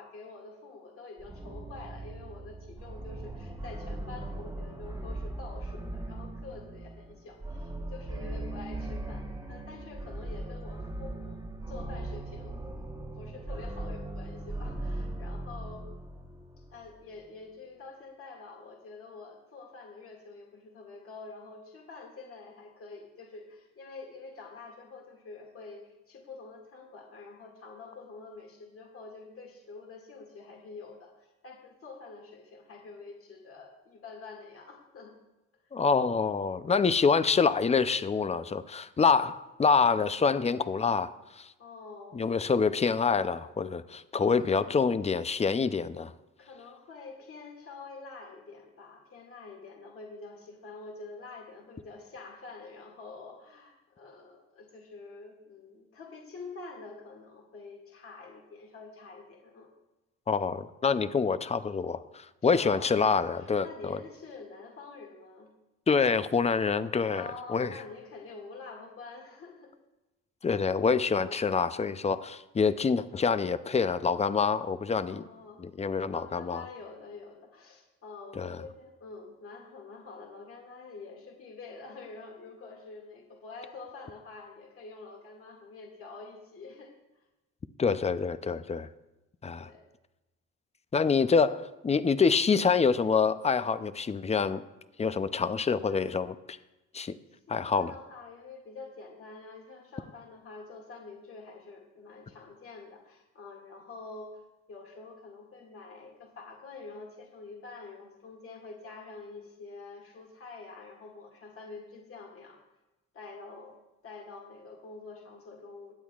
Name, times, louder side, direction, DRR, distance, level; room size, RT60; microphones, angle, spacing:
voice 1, 0.0-11.4 11.7-15.8 16.7-31.1 31.4-35.1 41.6-42.2 44.3-45.1 46.4-59.7 62.4-65.5 66.7-69.7 71.3-71.6 75.1-75.6 76.1-86.9 89.6-89.8 95.6-96.2 97.5-104.3 104.7-112.6 113.1-113.7 114.0-115.9, left 3 dB, 45° left, 0 dB, 2.1 m, -47 dB
sound 1, 1.2-16.9, right 1 dB, 10° right, 1.1 m, -39 dB
voice 2, 35.7-41.5 42.1-46.1 60.3-64.0 65.9-67.7 70.4-75.2 75.6-76.6 78.4-78.6 87.8-88.9 89.4-89.7 90.9-94.6 95.0-96.6 96.9-97.1 97.5-98.0, left 5 dB, 20° left, 13 dB, 0.5 m, -26 dB
21.5 x 8.4 x 2.4 m, 1.0 s
cardioid pair, 90°, 30 cm